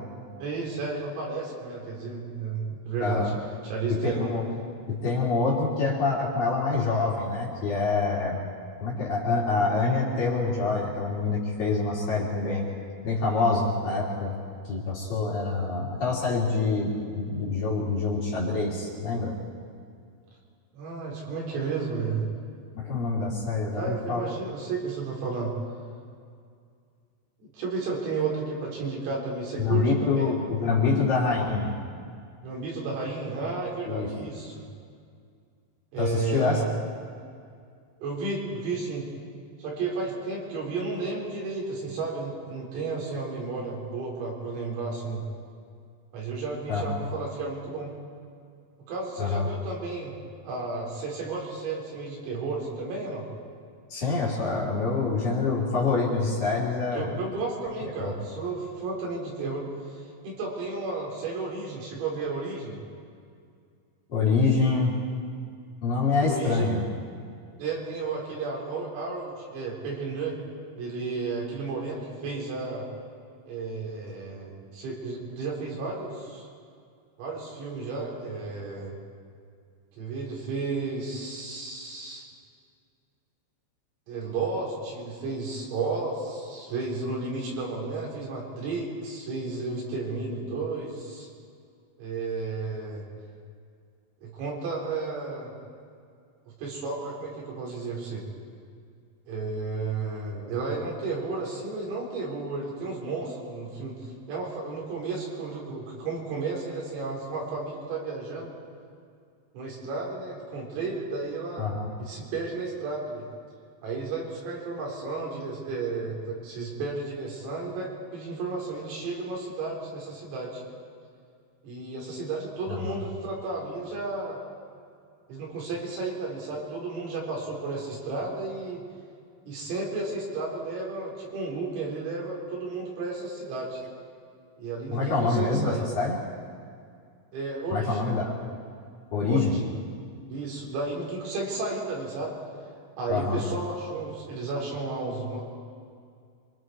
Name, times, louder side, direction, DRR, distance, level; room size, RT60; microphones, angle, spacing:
voice 1, 0.4-3.3 3.6-4.4 20.7-22.3 23.8-25.5 27.4-30.7 32.4-34.7 35.9-36.7 38.0-39.1 39.6-45.3 46.1-47.9 48.9-50.2 50.4-53.3 56.9-62.8 66.2-66.7 67.6-70.4 70.8-72.9 73.5-76.5 77.2-79.0 80.0-82.2 84.1-91.3 92.0-93.0 94.2-95.5 96.6-98.2 99.3-108.5 109.5-111.7 112.0-113.2 113.8-120.6 121.6-124.4 125.3-128.8 129.5-133.8 134.6-135.9 137.3-138.1 139.3-139.7 140.3-142.4 143.0-145.4, right 3 dB, 80° right, -3 dB, 6.9 m, -33 dB
voice 2, 3.0-3.3 3.9-4.4 4.9-8.4 8.8-12.7 13.0-14.3 14.6-19.4 22.7-24.2 29.6-31.8 33.9-34.1 36.0-36.6 46.7-47.0 49.2-49.5 53.9-57.1 58.0-58.1 64.1-64.9 65.8-66.9 111.6-111.9 122.7-122.8 134.9-136.2 137.7-138.3 139.1-139.6 143.1-143.4, left 4 dB, 45° left, -4 dB, 4.5 m, -26 dB
28.5 x 24.5 x 4.7 m, 2.2 s
omnidirectional pair, 5.9 m